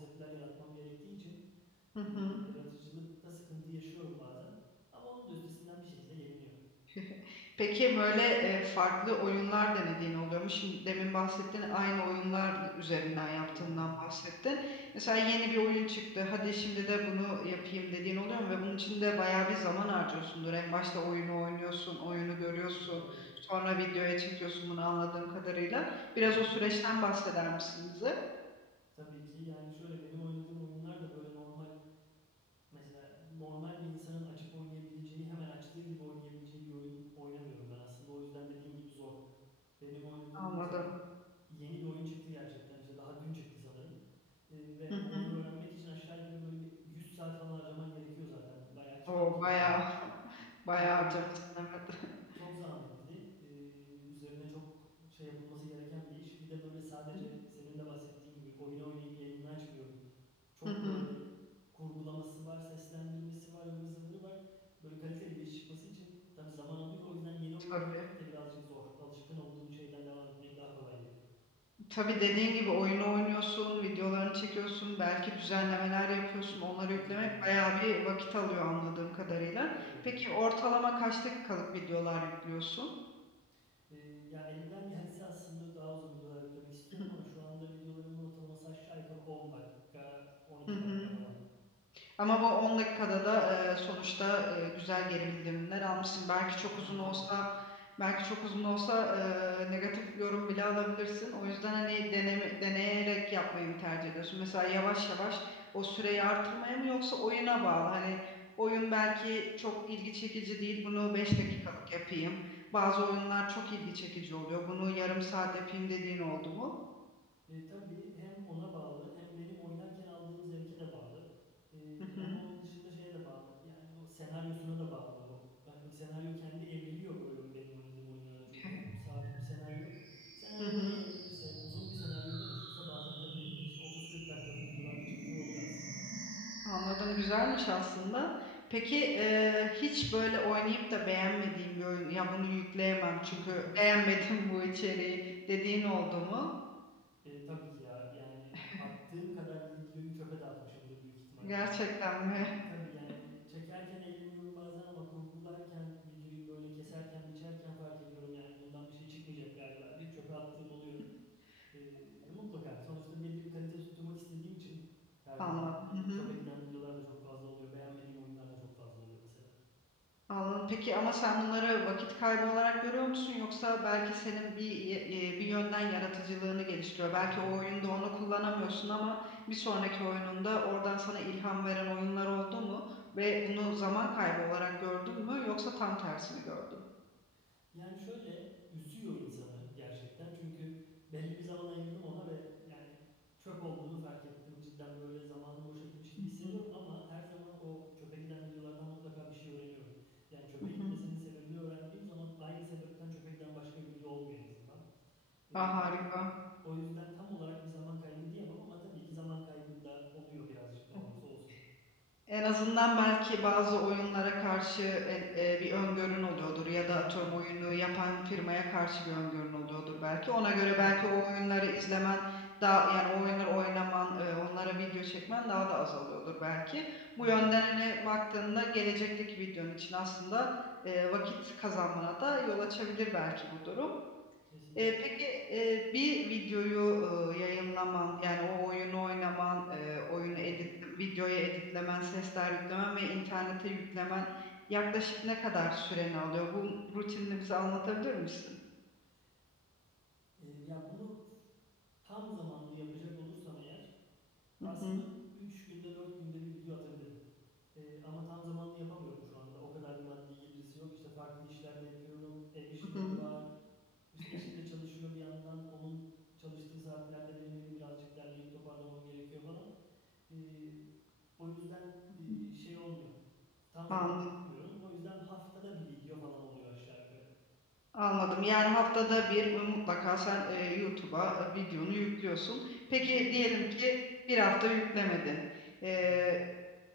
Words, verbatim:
Setler yaratmam gerektiği için Hı hı. yaratıcılıkta sıkıntı yaşıyorum bazen ama onun da üstesinden bir şekilde geliniyor. Peki, böyle, eee, farklı oyunlar denediğin oluyor mu? Şimdi demin bahsettin, aynı oyunlar üzerinden Hı hı. yaptığından bahsettin. Mesela yeni bir oyun çıktı, "Hadi şimdi de bunu yapayım." dediğin oluyor mu ve bunun için de bayağı bir zaman harcıyorsundur. En başta oyunu oynuyorsun, oyunu görüyorsun, Tabii. sonra videoya çekiyorsun bunu anladığım kadarıyla. Biraz o süreçten bahseder misin bize? Tabii ki. Yani şöyle, benim oynadığım oyunlar da böyle normal mesela normal bir insanın açıp oynayabileceği, hemen açtığı gibi oynayabileceği bir oyun oynamıyorum ben aslında. O yüzden dediğin gibi zor. Benim oynadığım Anladım. mesela yeni bir oyun çıktı gerçekten, işte daha dün çıktı sanırım. Eee, Hı ve o hı. oyunu öğrenmek için aşağı yukarı böyle bir yüz saat falan harcaman gerekiyor zaten. Bayağı O! kitap gibi bir oyun. Bayağı, bayağı Çünkü harcamışsın, evet. çok zahmetli. Eee, üzerine çok şey yapılması gereken bir iş. Bir de böyle Hı hı. sadece senin de bahsettiğin gibi oyunu oynayıp yayınını açmıyorum. Hı Çok hı. böyle kurgulaması var, seslendirmesi var, ıvır zıvırı var. Böyle kaliteli bir iş çıkması için tabii zaman alıyor. O yüzden yeni oyun Tabii. öğrenmek de birazcık zor. Alışkın olduğun şeyden devam etmek daha kolay gibi. Tabii, dediğin gibi oyunu oynuyorsun, videolarını çekiyorsun, belki düzenlemeler yapıyorsun, onları Hı yüklemek hı. bayağı bir vakit alıyor anladığım kadarıyla. Evet. Peki, ortalama kaç dakikalık videolar yüklüyorsun? Eee, ya, elimden gelse aslında daha uzun videolar yüklemek Hı istiyorum hı. ama şu anda videolarımın ortalaması aşağı yukarı on dakika, on Hı iki hı. dakika falan. Ama bu on dakikada da, eee, sonuçta, eee, güzel geri bildirimler almışsın. Belki çok uzun Tabii, tabii. olsa belki çok uzun olsa, eee, negatif yorum bile alabilirsin. O yüzden, hani, deneme deneyerek yapmayı mı tercih ediyorsun? Mesela yavaş yavaş o süreyi artırmaya mı yoksa oyuna bağlı, hani, oyun belki çok ilgi çekici değil, bunu beş Hı hı. dakikalık yapayım. Bazı oyunlar çok ilgi çekici oluyor, bunu yarım saat yapayım dediğin oldu mu? Eee, tabii hem ona bağlı hem benim oynarken aldığım zevke de bağlı. Hı Eee, ama hı. onun dışında şeye de bağlı, yani o senaryosuna da bağlı. O hani o senaryo kendi evriliyor böyle benim oynadığım oyunlarda çünkü. Sabit bir senaryo yok. Hı Senaryo hı. iyi evrilirse, uzun bir senaryoda oluşursa bazen tabii işte otuz kırk dakikalık videolar da çıktığı oluyor aslında. Anladım, güzelmiş aslında. Peki, eee, hiç böyle oynayıp da beğenmediğin bir oyun, "Ya, bunu yükleyemem çünkü beğenmedim bu içeriği." dediğin oldu mu? Eee, tabii ki ya. Yani attığım kadar videoyu çöpe de atmışımdır büyük ihtimalle. Gerçekten mi? Eee, tabii yani çekerken eğleniyorum bazen ama kurgularken, videoyu böyle keserken, biçerken fark ediyorum yani bundan bir şey çıkmayacak galiba deyip çöpe attığım oluyor. Eee, mutlaka. Sonuçta belli bir kalite tutturmak istediğim için her zaman, Anladım. Hı eee, hı. çöpe giden videolar da çok fazla oluyor. Beğenmediğim oyunlar da çok fazla oluyor mesela. Anladım. Peki ama sen bunları vakit kaybı olarak görüyor musun yoksa belki senin bir, ye eee, bir yönden yaratıcılığını geliştiriyor. Hı Belki o hı. oyunda onu kullanamıyorsun ama bir sonraki oyununda oradan sana ilham veren oyunlar oldu mu ve bunu zaman kaybı olarak gördün mü yoksa tam tersini gördün? Yani şöyle, üzüyor insanı gerçekten çünkü belli bir zaman ayırdım ona ve yani çöp olduğunu fark ettim. Cidden böyle zamanım boşa gitmiş Hı gibi hı. hissediyorum ama her zaman o çöpe giden videolardan mutlaka bir şey öğreniyorum. Yani Hı çöpe hı. gitmesinin sebebini öğrendiğim zaman aynı sebepten çöpe giden başka bir video olmuyor en azından. A, Eee, harika. o yüzden tam olarak bir zaman kaybı diyemem ama tabii ki zaman kaybı da oluyor birazcık ne olursa olsun. En azından belki bazı oyunlara karşı, e eee, bir öngörün oluyordur ya da atıyorum oyunu yapan firmaya karşı bir öngörün oluyordur belki. Ona göre belki Tabii. o oyunları izlemen daha yani o oyunları oynaman, eee, onlara video çekmen daha da azalıyordur belki. Bu Evet. yönden, hani, baktığında gelecekteki videon için aslında, eee, vakit kazanmana da yol açabilir belki bu durum. Eee, Kesinlikle. peki, eee, bir videoyu, ııı, yayınlaman, yani o oyunu oynaman, eee, oyunu Hı edit hı. videoyu editlemen, sesler yüklemen ve internete yüklemen yaklaşık ne kadar süreni alıyor? Bu rutinini bize anlatabilir misin? Eee, ya bunu tam zamanlı yapacak olursam eğer Hı hı. aslında üç günde dört günde bir video atabilirim. Eee, ama tam zamanlı yapamıyorum şu anda. O kadar bir maddi getirisi yok. İşte farklı işler de yapıyorum. Ev Hı işleri hı. var. İşte eşim de çalışıyor bir yandan. Onun çalıştığı saatlerde benim evi birazcık derleyip toparlamam gerekiyor falan. Eee, o yüzden, Hı hı. eee, şey olmuyor. Tam zamanlı Anladım. yapamıyorum. O yüzden haftada bir video falan oluyor aşağı yukarı. Anladım. Yani haftada bir mutlaka sen, eee, YouTube'a videonu yüklüyorsun. Hı Peki hı. diyelim ki bir hafta yüklemedin. Hı hı. Eee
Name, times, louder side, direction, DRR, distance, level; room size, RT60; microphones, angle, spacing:
voice 1, 0.0-1.4 2.0-4.5 4.9-6.5 13.4-14.0 22.7-23.2 26.3-26.5 28.9-31.8 32.7-39.2 39.8-40.9 41.5-44.0 44.5-49.8 50.7-51.3 52.3-54.7 55.0-59.9 60.6-61.2 61.7-64.4 64.8-71.2 76.9-77.4 79.7-80.1 83.6-89.6 89.9-91.3 96.7-97.3 111.2-111.6 117.5-121.3 121.7-129.9 130.4-136.0 143.2-143.7 147.2-151.6 152.2-161.0 161.7-164.8 165.2-169.5 177.1-177.6 187.4-190.8 191.1-193.0 193.4-204.8 205.5-206.1 206.6-211.6 216.9-217.4 220.7-221.0 227.2-227.5 234.5-235.0 240.3-240.7 250.4-251.2 252.0-253.9 254.6-257.2 257.7-263.5 264.1-266.0 266.4-269.7 270.3-270.8 271.4-273.1 273.7-277.3 282.9-283.4 286.0-286.2, left 1 dB, 30° right, -7 dB, 1.9 m, -49 dB
voice 2, 1.9-2.4 6.9-28.2 40.3-40.9 44.9-45.3 49.1-51.3 51.6-52.4 60.6-61.0 67.7-68.0 71.9-79.7 80.0-82.9 87.0-87.1 90.7-91.1 91.9-116.7 122.2-122.4 128.5-128.8 130.6-131.0 136.6-146.5 148.5-148.8 151.4-152.5 165.4-166.3 170.3-186.8 196.2-196.6 200.6-201.0 205.5-206.3 212.3-233.9 234.8-248.6 254.6-255.0 262.9-263.2 264.2-264.4 272.3-272.4 273.9-274.2 277.9-283.9 284.3-286.4, left 2 dB, 25° left, 0 dB, 0.6 m, -34 dB
sound 1, 128.9-137.6, right 2 dB, 85° right, 0.7 m, -46 dB
5.7 x 5.7 x 3.4 m, 1.2 s
head